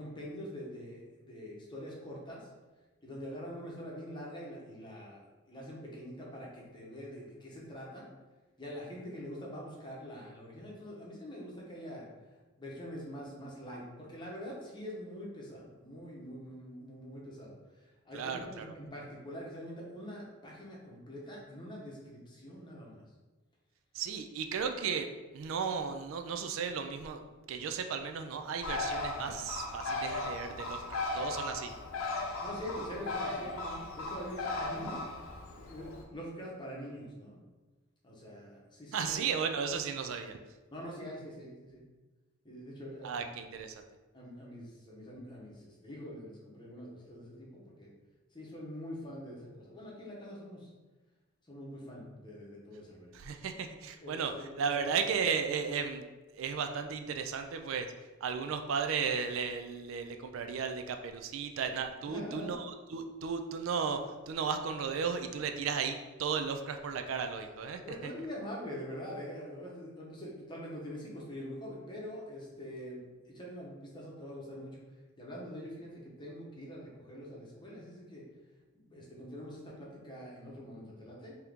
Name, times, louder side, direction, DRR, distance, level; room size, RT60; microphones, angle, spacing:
voice 1, 0.0-2.5 3.0-8.1 8.6-12.1 12.6-23.0 32.1-35.0 35.5-37.4 38.0-39.2 40.7-41.8 42.4-43.2 44.1-47.9 48.3-50.7 51.5-53.2 54.0-54.9 62.1-62.5 67.8-74.8 75.2-78.2 78.9-81.4, equal, 20° left, -4 dB, 0.9 m, -44 dB
voice 2, 18.1-18.7 23.9-25.1 25.3-27.2 27.5-31.7 38.9-40.4 43.0-43.8 53.1-56.0 56.3-57.9 58.2-64.0 64.3-67.8, right 6 dB, 70° right, 6 dB, 0.3 m, -35 dB
Bird, 28.6-36.0, left 2 dB, 85° left, 0.6 m, -37 dB
3.6 x 2.9 x 3.5 m, 1.2 s
head